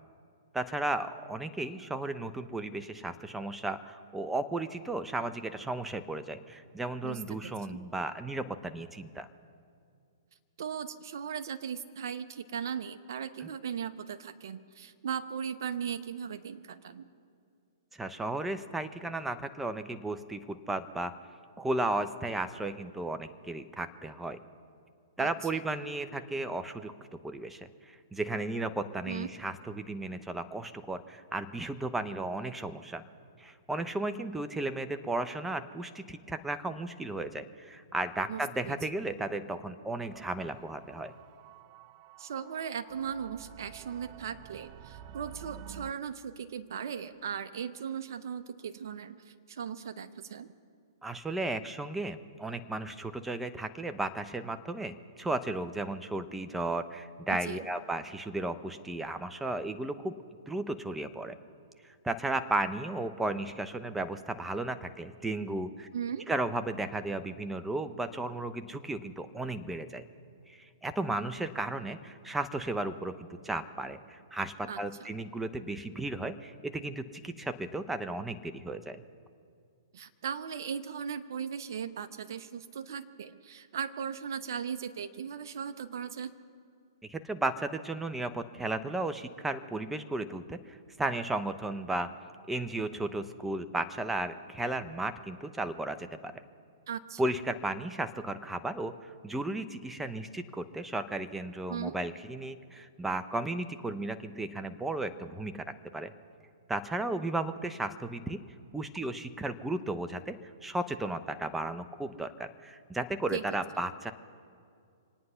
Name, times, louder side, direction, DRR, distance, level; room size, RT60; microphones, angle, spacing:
voice 1, 0.5-9.3 13.4-13.5 18.0-21.1 21.6-24.4 25.2-26.9 27.2-33.0 33.4-41.1 51.0-61.3 61.8-65.9 66.3-70.0 70.5-79.0 87.0-92.1 92.5-96.4 97.2-105.6 105.9-106.1 106.7-108.4 108.7-114.1, right 2 dB, 5° right, 10 dB, 0.8 m, -34 dB
voice 2, 7.0-7.8 10.6-17.1 25.2-25.6 29.1-29.3 38.3-38.8 42.2-50.5 57.3-57.6 65.9-66.3 74.7-75.1 79.9-86.3 96.9-97.2 101.7-102.0 113.3-113.4, right 7 dB, 65° right, 10 dB, 1.0 m, -38 dB
sound 1, 40.1-45.9, right 10 dB, 40° right, 0.6 m, -50 dB
26.0 x 9.5 x 5.7 m, 2.4 s
hypercardioid pair, 125°, 2 cm